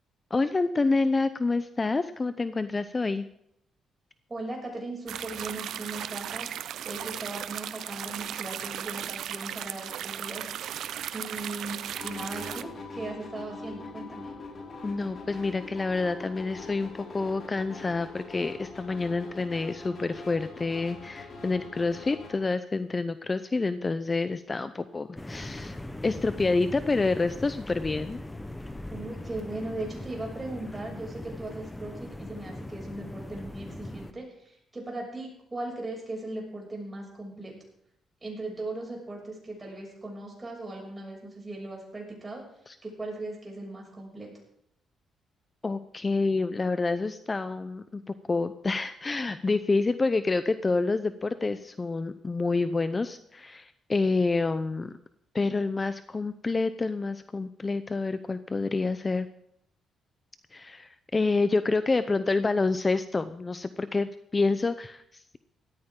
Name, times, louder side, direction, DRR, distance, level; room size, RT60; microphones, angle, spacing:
voice 1, 0.3-3.3 14.8-28.2 42.7-42.8 45.6-54.9 55.3-59.3 60.5-65.4, left 3 dB, 25° left, 12 dB, 0.6 m, -28 dB
voice 2, 4.3-6.5 6.8-10.5 11.1-14.3 28.9-37.5 38.2-42.4 42.8-44.3, right 2 dB, 20° right, -1 dB, 6.7 m, -38 dB
sound 1, 5.1-12.6, right 10 dB, 75° right, 0.6 m, -36 dB
sound 2, 12.0-22.3, left 3 dB, 45° left, 5.1 m, -43 dB
sound 3, 25.2-34.1, left 1 dB, 10° left, 1.0 m, -40 dB
17.5 x 14.0 x 3.8 m, 0.73 s
cardioid pair, 90°, 0 cm